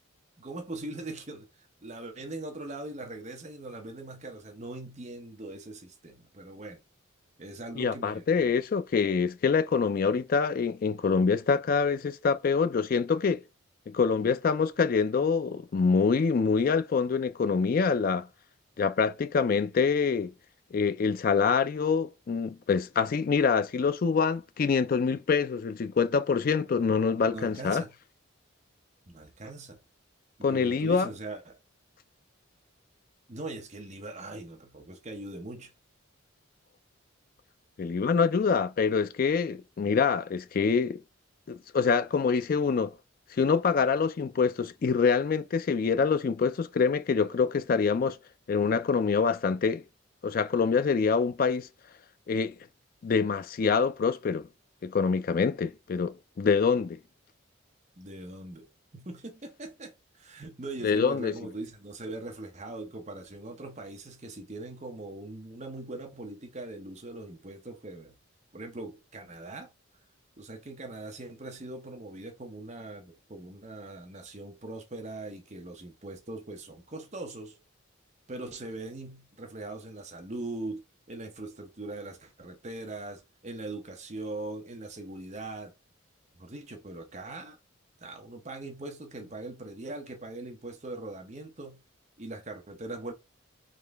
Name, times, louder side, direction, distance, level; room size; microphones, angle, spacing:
voice 1, 0.4-6.8 7.4-8.6 27.3-27.9 29.1-29.8 30.5-31.6 33.3-35.7 58.0-58.7 58.9-68.2 68.5-69.7 70.4-77.6 78.3-85.7 86.3-87.6 88.0-91.8 92.2-93.1, right 2 dB, 35° right, 0.8 m, -41 dB
voice 2, 7.8-13.4 13.9-18.3 18.8-20.3 20.7-27.8 30.4-31.1 37.8-41.0 41.5-42.9 43.3-48.2 48.5-49.8 50.2-51.7 52.3-52.6 53.0-54.5 54.8-57.0 60.8-61.3, left 5 dB, 45° left, 0.3 m, -25 dB
3.8 x 3.1 x 3.4 m
head